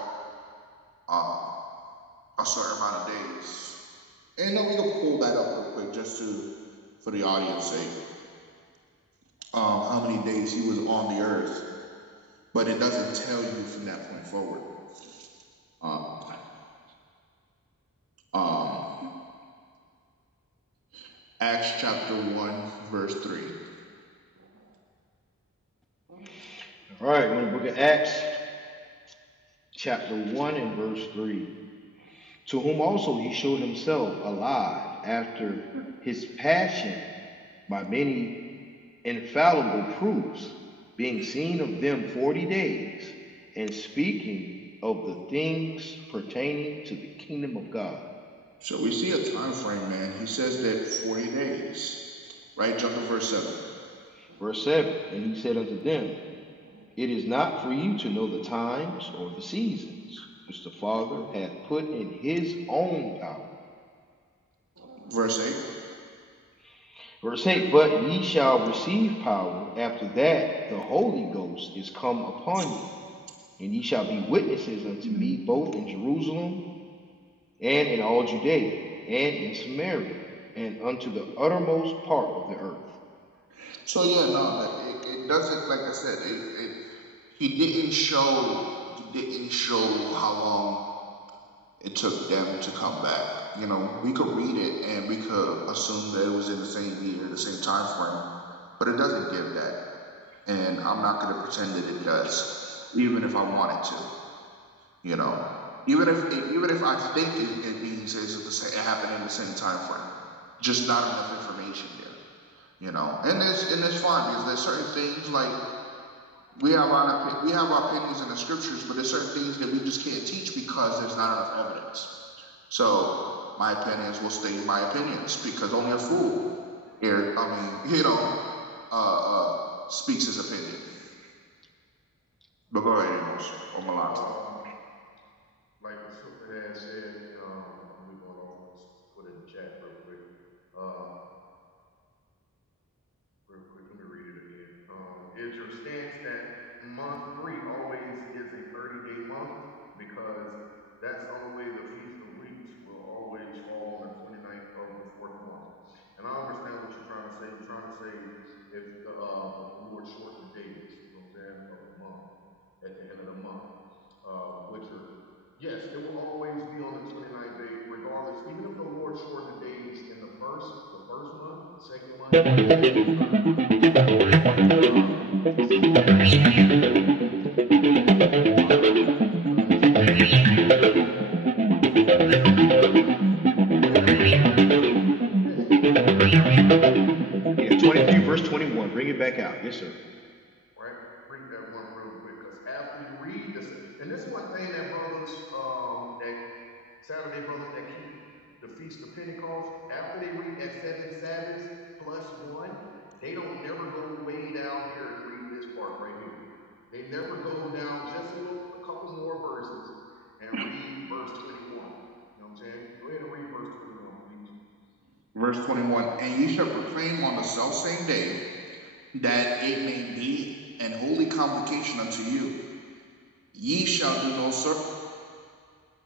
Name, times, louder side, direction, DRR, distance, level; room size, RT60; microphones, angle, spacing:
voice 1, 1.1-1.4 2.4-3.8 4.4-6.4 7.1-7.9 9.5-11.6 12.5-14.6 15.0-15.2 15.8-16.4 18.3-19.1 20.9-21.1 21.4-23.5 26.1-26.5 35.4-35.8 41.1-41.3 48.6-52.0 52.6-53.5 54.3-54.6 60.2-60.3 60.8-60.9 64.8-65.6 67.5-67.6 72.6-72.7 75.0-75.4 83.6-87.0 87.4-88.6 89.0-90.8 91.8-93.3 93.5-98.2 98.8-99.7 100.5-104.0 105.0-105.4 105.9-110.0 110.6-112.1 112.8-115.5 116.6-122.1 122.7-123.2 123.6-126.3 127.0-128.3 128.9-129.5 129.9-130.8 132.7-134.1 210.5-210.7 215.3-218.4 219.1-220.5 220.8-222.5 223.5-224.7, right 2 dB, 75° right, 1 dB, 2.1 m, -27 dB
voice 2, 26.3-26.7 27.0-28.3 29.8-31.5 32.5-35.6 36.1-37.0 37.7-38.3 39.0-40.5 41.0-43.1 43.6-44.5 44.8-47.0 47.3-48.0 54.4-56.1 57.0-59.8 60.1-63.4 67.0-72.8 73.6-76.6 77.6-78.7 79.1-80.1 80.6-82.8 187.6-189.9, equal, ahead, 2 dB, 1.9 m, -27 dB
voice 3, 134.1-134.6 135.8-138.5 139.1-140.2 140.7-141.1 143.5-146.5 146.8-149.5 149.9-150.5 151.0-155.6 155.9-158.3 158.7-160.8 161.1-162.2 162.8-163.6 164.2-165.0 165.6-173.6 174.6-175.2 175.5-178.2 178.5-179.0 179.3-181.9 182.2-183.1 183.4-187.0 187.5-188.0 190.8-191.0 191.3-196.4 197.0-198.1 198.6-201.7 202.0-202.8 203.2-206.3 206.9-209.9 210.4-211.9 212.4-214.5, left 1 dB, 60° left, 2 dB, 4.2 m, -38 dB
sound 1, 172.3-188.9, right 3 dB, 30° right, 0.6 m, -19 dB
21.5 x 20.0 x 9.3 m, 2.1 s
head